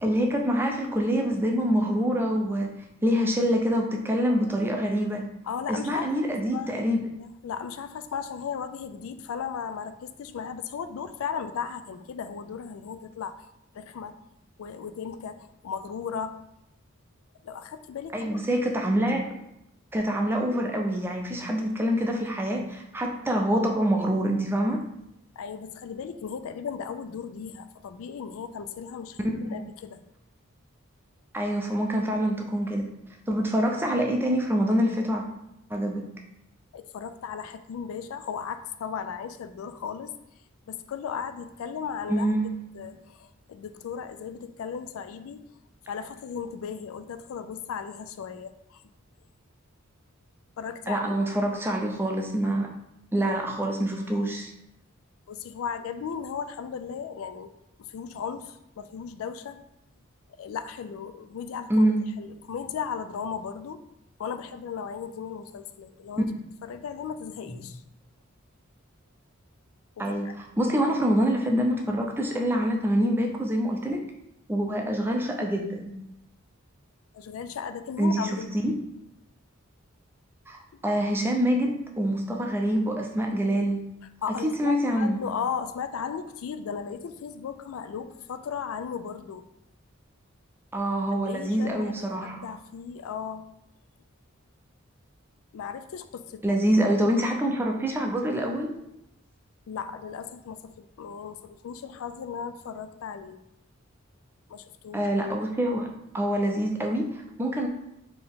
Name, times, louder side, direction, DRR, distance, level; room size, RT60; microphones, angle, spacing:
voice 1, 0.0-2.7 3.0-5.2 5.7-7.0 18.1-19.2 19.9-24.8 29.2-29.6 31.3-32.9 33.3-35.2 35.7-36.0 42.1-42.5 50.9-52.7 53.1-54.5 61.7-62.0 70.0-74.0 74.5-75.9 78.0-78.7 80.5-80.6 80.8-83.8 84.4-85.2 90.7-92.5 96.4-98.8 104.9-107.7, equal, 10° right, 2 dB, 0.4 m, -25 dB
voice 2, 5.4-6.1 6.5-13.5 13.7-14.2 14.6-16.4 17.4-18.4 25.4-30.0 36.7-40.1 40.7-42.3 42.7-45.4 45.9-48.8 50.6-51.2 55.3-57.5 57.8-59.6 60.3-61.9 62.2-63.8 64.2-66.3 66.6-67.8 70.0-70.3 77.1-78.5 84.2-89.4 91.1-93.4 95.5-96.6 99.7-103.4 104.5-105.1, left 6 dB, 75° left, 11 dB, 0.3 m, -36 dB
4.2 x 2.8 x 3.5 m, 0.82 s
head